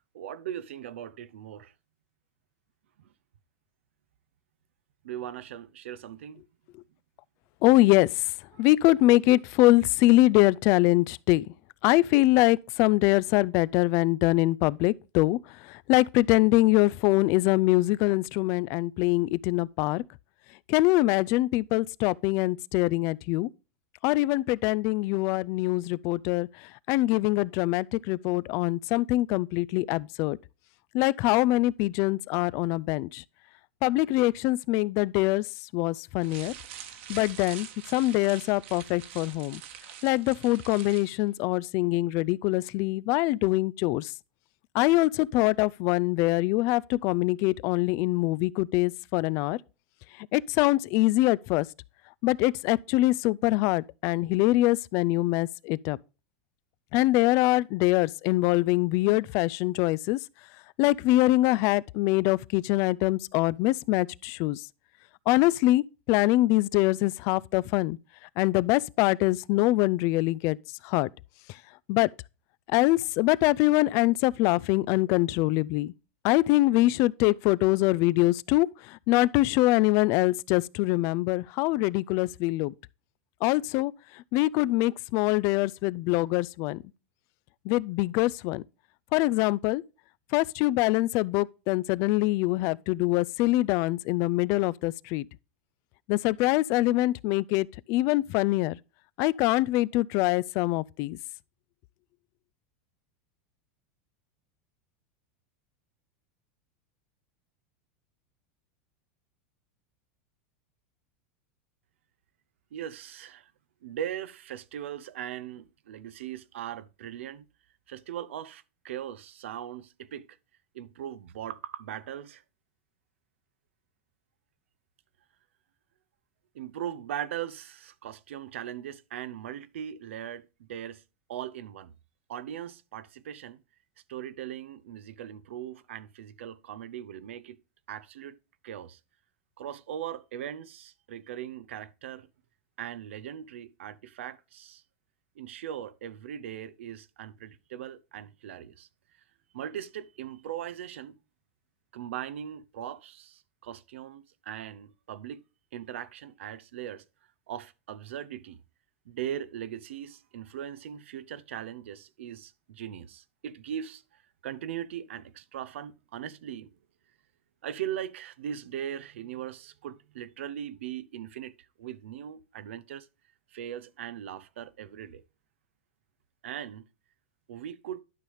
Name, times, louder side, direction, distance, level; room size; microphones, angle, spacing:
voice 1, 0.1-1.7 3.0-3.1 5.0-6.4 8.5-8.7 112.7-113.5 113.8-117.5 117.9-120.4 120.7-122.4 126.5-131.0 131.3-131.9 132.3-133.6 134.1-137.6 137.9-138.4 138.6-139.0 139.6-142.3 142.8-144.8 145.4-148.9 149.5-151.2 151.9-155.4 155.7-157.0 157.5-158.6 159.1-164.0 164.4-166.7 167.6-171.5 171.8-173.1 173.5-175.2 176.4-176.9 177.5-178.0, right 10 dB, 90° right, 0.6 m, -39 dB
voice 2, 7.6-8.1 8.6-11.4 11.8-15.4 15.9-20.0 20.7-23.5 24.0-26.5 26.9-30.4 30.9-33.2 33.8-35.4 35.7-36.5 37.1-37.7 37.9-39.6 40.0-44.1 44.7-49.6 50.3-51.7 52.2-56.0 56.9-60.2 60.8-64.6 65.3-68.0 68.4-70.6 70.8-71.1 71.9-72.1 72.7-75.9 76.2-78.7 79.1-82.7 83.4-83.9 84.3-86.8 87.7-88.6 89.1-89.8 90.3-95.2 96.1-98.8 99.2-101.2, left 19 dB, 50° left, 0.4 m, -24 dB
sound 1, 36.2-41.2, right 10 dB, 70° right, 1.6 m, -45 dB
12.0 x 5.5 x 3.2 m
supercardioid pair, 135°, 7 cm